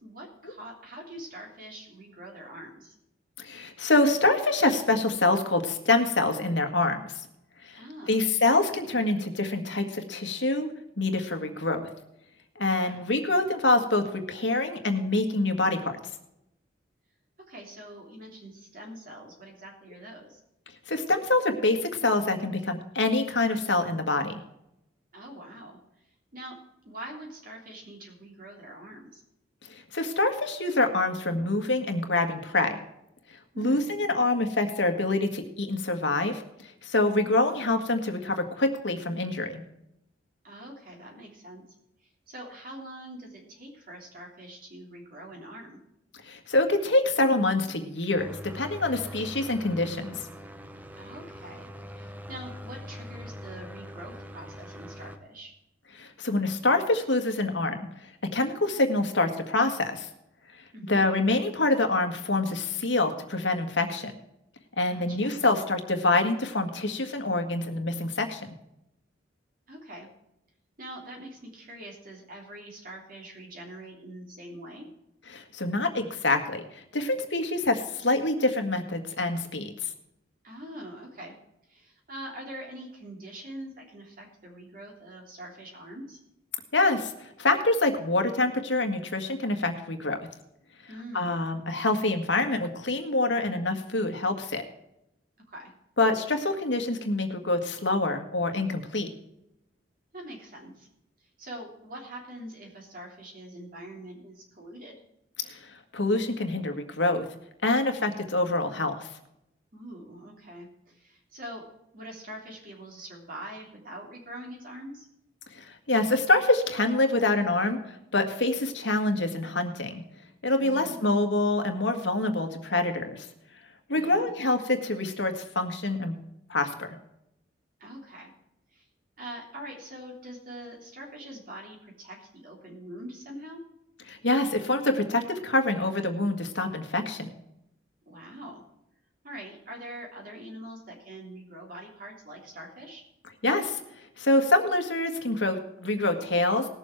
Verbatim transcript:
What ca- how do starfish regrow their arms? So, starfish have special cells called stem cells in their arms. Oh, These cells can turn into different types of tissue needed for regrowth. And regrowth involves both repairing and making new body parts. okay. So you mentioned stem cells. What exactly are those? So, stem cells are basic cells that can become any kind of cell in the body. Oh, wow. Now, why would starfish need to regrow their arms? So, starfish use their arms for moving and grabbing prey. Hmm. Losing an arm affects their ability to eat and survive, so regrowing helps them to recover quickly from injury. Okay, that makes sense. So, how long does it take for a starfish to regrow an arm? So, it can take several months to years, depending on the species and conditions. Okay. Now, what triggers the regrowth process in a starfish? So, when a starfish loses an arm, a chemical signal starts the process. Hmm. The remaining part of the arm forms a seal to prevent infection, and the new Gotcha. cells start dividing to form tissues and organs in the missing section. Okay. Now, that makes me curious. Does every starfish regenerate in the same way? So, not exactly. Different species have slightly different methods and speeds. Oh, okay. Uh, are there any conditions that can affect the regrowth of starfish arms? Yes, factors like water temperature and nutrition can affect regrowth. Mm, Um, a healthy environment with clean water and enough food helps it. okay, But stressful conditions can make regrowth slower or incomplete. that makes sense. So, what happens if a starfish's environment is polluted? Pollution can hinder regrowth and affect its overall health. Ooh, okay. So, would a starfish be able to survive without regrowing its arms? Yes, a starfish can live without an arm, but faces challenges in hunting. It'll be less Mm, mobile and more vulnerable to predators. right. Regrowing helps it to restore its function and prosper. Okay. Uh, all right. So, does the starfish's body protect the open wound somehow? Yes, it forms a protective covering over the wound to stop infection. Wow. All right. Are there other animals that can regrow body parts like starfish? Yes, so some lizards can grow, regrow tails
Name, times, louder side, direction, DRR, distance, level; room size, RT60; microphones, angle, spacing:
voice 1, 0.0-2.9 7.7-8.3 12.6-13.0 17.5-20.4 25.1-26.6 26.8-29.2 33.5-33.9 37.3-37.6 40.4-41.6 42.0-45.8 51.0-55.5 60.7-61.0 64.9-65.4 69.7-70.1 70.8-74.9 80.4-81.3 81.7-86.2 90.9-91.4 95.5-95.7 100.1-100.9 101.2-105.0 109.7-111.7 111.9-115.1 120.5-121.0 123.9-124.3 127.8-128.3 128.7-128.9 129.2-133.6 138.1-138.6 139.2-143.0, right 1 dB, 50° right, 0 dB, 3.2 m, -44 dB
voice 2, 3.4-7.3 7.6-7.8 8.1-10.7 11.0-11.9 12.6-16.0 20.9-24.4 29.9-32.8 33.6-36.4 36.8-39.6 46.2-50.2 56.0-57.9 58.3-60.1 60.9-64.1 64.8-68.4 75.3-79.9 86.7-90.3 91.1-94.6 96.0-99.1 105.5-105.6 105.9-107.3 107.6-109.1 115.6-117.8 118.1-120.0 120.4-123.3 123.9-126.2 126.5-126.9 134.1-137.3 143.4-143.8 144.2-146.7, left 2 dB, 80° left, 6 dB, 1.8 m, -26 dB
sound 1, 48.2-55.2, equal, 10° right, 0.9 m, -42 dB
19.0 x 7.3 x 4.5 m, 0.82 s
head